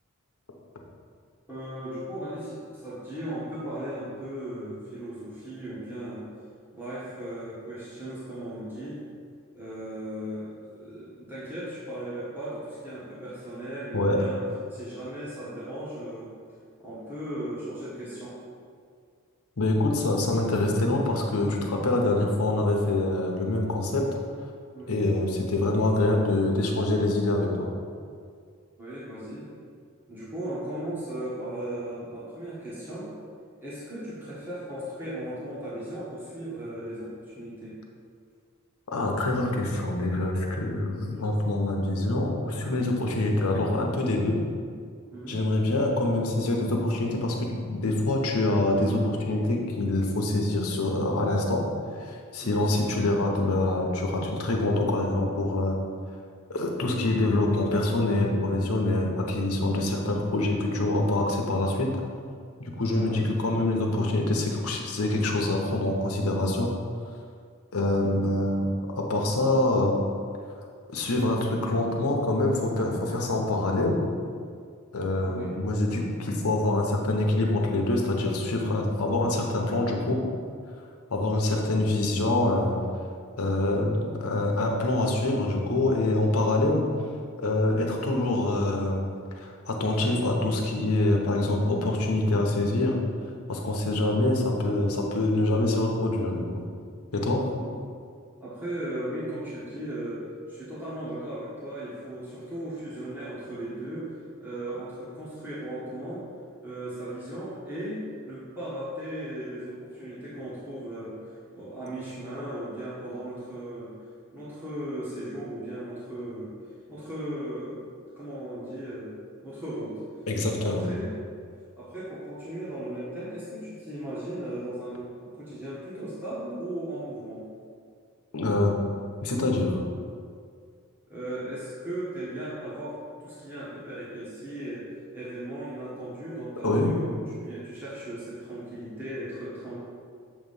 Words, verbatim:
Euh, du coup, Rally, si ça te dit, on peut parler un peu euh, philosophie ou bien life euh, questions, comme on dit. Euh, euh, T'inquiète, je parlerai pas de tout ce qui est un peu personnel ou Ouais, bien si jamais ça te dérange, euh, on peut euh, changer de question. ben écoute, ça, ça m'intéresse tellement parce que tu te rappelles, la dernière fois, on avait fait euh, le même concept et Mhm. euh, c'était vraiment agréable de- d'échanger les idées avec toi. Oui, vas-y. Du coup, on commence euh, par la, la- la première question. Est-ce que tu préfères construire lentement ta vision ou suivre euh, les opportunités? Ah, très bonne question déjà. Est-ce que lentement ma vision ou sur les opportunités? Alors, un peu des deux. Mhm. J'aimerais bien quand même saisir des opportunités parce que des fois, tu as des opportunités qu'il faut saisir sur, à l'instant. Sinon, si tu les rates, ben, tu rates une très grande occasion pour euh, euh, tout ce qui est développement personnel, professionnel, acquisition de certains projets que tu n'auras pas accès par la suite. Du coup, je me dis que quand même les opportunités, c'est quelque ch- c'est quelque chose à prendre en considération. Euh, euh, à part ça, euh, suivre un truc lentement, quand même, faut faire, faut faire ça en parallèle. Euh, Oui. Moi, j'ai dit qu'il faut avoir un certain équilibre entre les deux, c'est-à-dire suivre, un- avoir un certain plan, du coup, avoir une certaine vision, euh, euh, un, un plan à suivre, du coup, et en parallèle, euh, être toujours euh, attentif à tout ce qui est, par exemple, opportunité à saisir, parce qu'on sait jamais, ça peut, ça peut ne jamais se reproduire, du coup. Et toi? Après, euh, oui, comme tu dis, euh, je suis totalement d'accord avec toi. Il faut surtout fusionner entre les deux, euh, entre construire lentement euh, sa vision et ne pas rater les opportunités qu'on trouve euh, à mi-chemin ou bien pendant notre, notre séjour ou bien notre, notre, comment on dit, euh, notre route. Exactement. Après, après, pour continuer dans le même thème, est-ce que tu t'imagines euh, dans un quotidien plutôt stable ou en mouvement? Euh, C'est-à-dire, Euh, est-ce que tu aimes bien avoir tout ce qui est un peu péripéties, euh, événements inattendus dans ta oui. vie ou tu bien tu cherches cette tranquillité, être tranquille?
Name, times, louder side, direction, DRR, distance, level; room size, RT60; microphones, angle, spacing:
voice 1, 1.5-6.3 6.7-9.0 9.5-14.4 14.7-16.3 16.8-18.4 24.7-25.1 28.8-29.5 30.1-33.1 33.6-37.8 45.1-45.4 52.4-52.7 62.9-63.3 68.0-68.3 75.2-75.6 97.6-97.7 98.4-106.3 106.6-111.2 111.5-114.0 114.3-116.5 116.9-117.9 118.1-119.1 119.4-120.0 120.6-121.2 121.8-127.5 131.1-134.9 135.1-139.8, right 1 dB, 10° right, -10 dB, 1.3 m, -37 dB
voice 2, 13.9-14.2 19.6-24.1 24.9-27.7 38.9-44.4 45.3-51.6 52.0-55.8 56.5-61.9 62.6-66.7 67.7-70.0 70.9-74.0 74.9-80.2 81.1-82.8 83.4-86.9 87.4-89.1 89.3-93.0 93.5-96.6 97.1-97.4 120.3-120.9 128.3-128.7 129.2-129.8 136.6-136.9, left 2 dB, 90° left, 0 dB, 0.9 m, -25 dB
7.1 x 3.1 x 5.4 m, 2.2 s
head